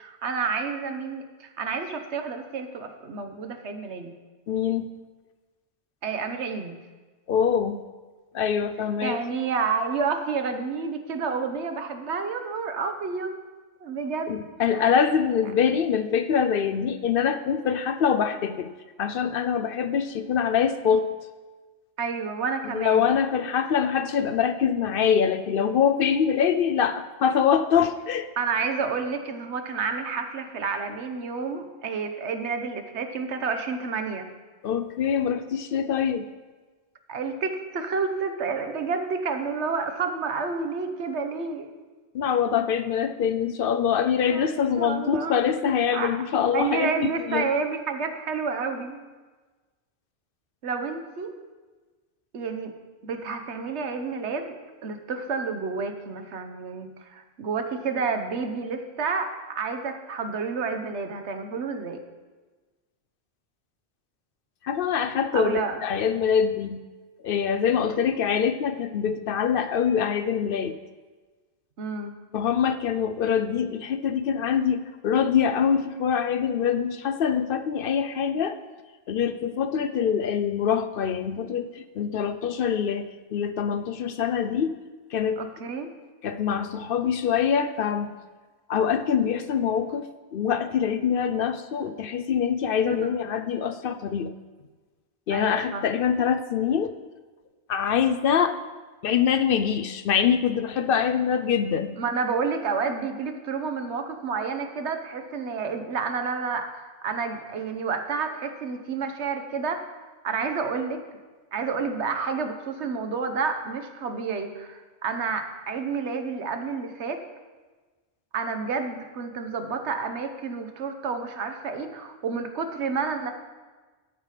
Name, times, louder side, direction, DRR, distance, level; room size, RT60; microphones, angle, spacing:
voice 1, 0.0-4.1 6.0-6.8 9.0-13.4 13.8-14.3 14.7-14.8 22.0-23.1 28.4-34.3 37.1-41.7 44.3-45.4 45.9-46.1 46.5-49.1 50.6-51.3 52.3-52.7 53.0-54.5 54.8-62.0 65.3-65.8 71.8-72.2 85.4-85.9 92.9-93.1 95.3-95.9 102.0-109.8 110.2-111.0 111.5-117.2 118.3-123.3, right 5 dB, 90° right, 7 dB, 1.2 m, -30 dB
voice 2, 4.5-4.9 7.3-7.8 8.3-9.2 14.3-18.7 19.0-21.1 22.7-28.3 34.6-36.3 42.1-47.5 64.6-66.8 67.2-70.8 72.3-78.6 79.1-84.7 85.1-85.4 86.2-88.1 88.7-90.1 90.3-94.3 95.3-96.9 97.7-98.6 99.0-102.0, left 7 dB, 60° left, 10 dB, 0.7 m, -24 dB
13.0 x 4.9 x 5.7 m, 1.3 s
omnidirectional pair, 1.1 m